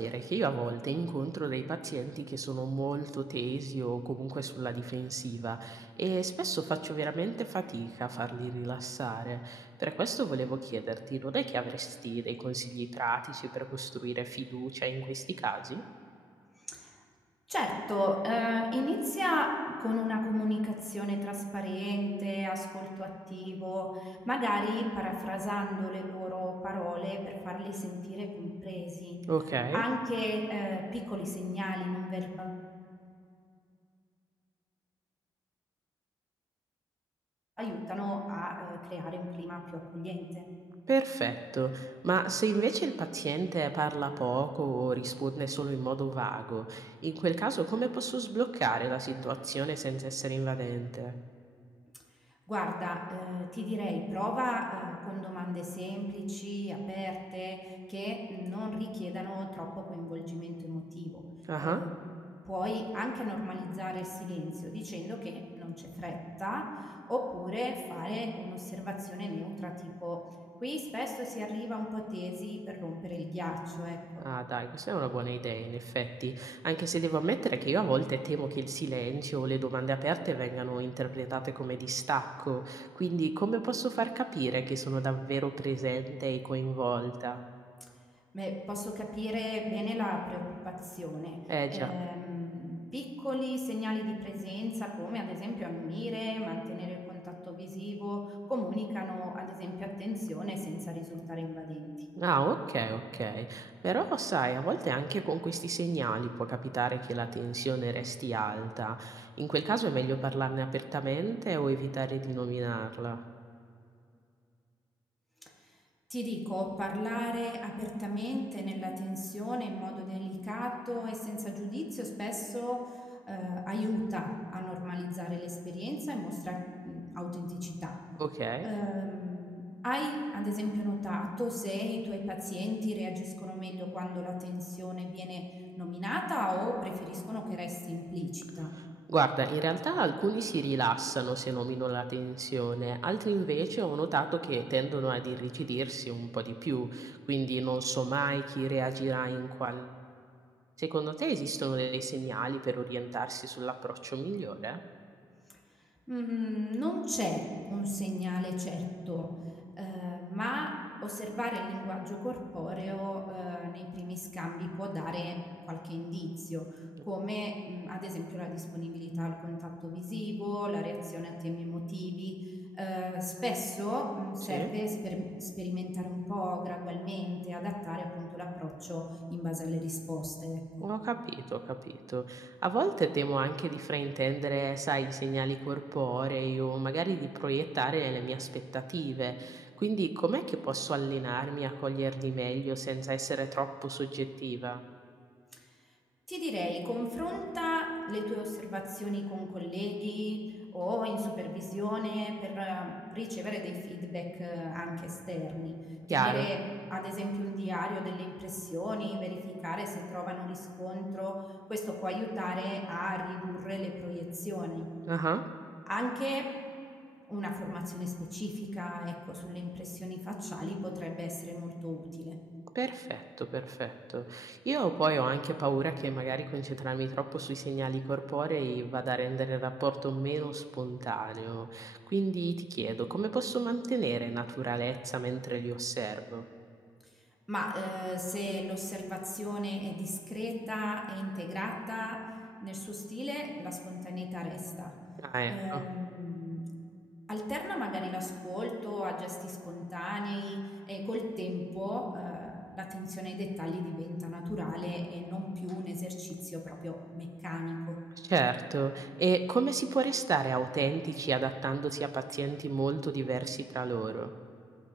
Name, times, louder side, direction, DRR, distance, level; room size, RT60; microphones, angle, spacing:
voice 1, 0.0-15.8 29.3-29.8 40.9-51.1 61.5-61.8 74.2-87.4 91.5-91.9 102.2-113.2 128.2-128.7 138.7-149.9 150.8-154.8 174.5-174.7 180.8-194.8 206.1-206.5 215.1-215.4 222.7-236.4 245.2-245.8 258.2-264.3, right 4 dB, 40° right, 10 dB, 0.5 m, -32 dB
voice 2, 17.5-29.2 29.7-32.6 37.6-40.5 52.5-61.2 61.6-61.9 62.5-70.3 70.6-74.2 88.3-101.9 115.4-115.5 116.1-128.0 128.6-135.5 135.8-138.7 156.1-159.4 159.8-180.9 195.5-195.6 196.3-205.8 206.1-214.9 215.9-216.6 217.3-222.4 237.5-245.0 245.5-246.6 247.3-258.0, left 1 dB, ahead, -1 dB, 1.5 m, -36 dB
16.5 x 5.9 x 2.8 m, 2.4 s
cardioid pair, 65°, 9 cm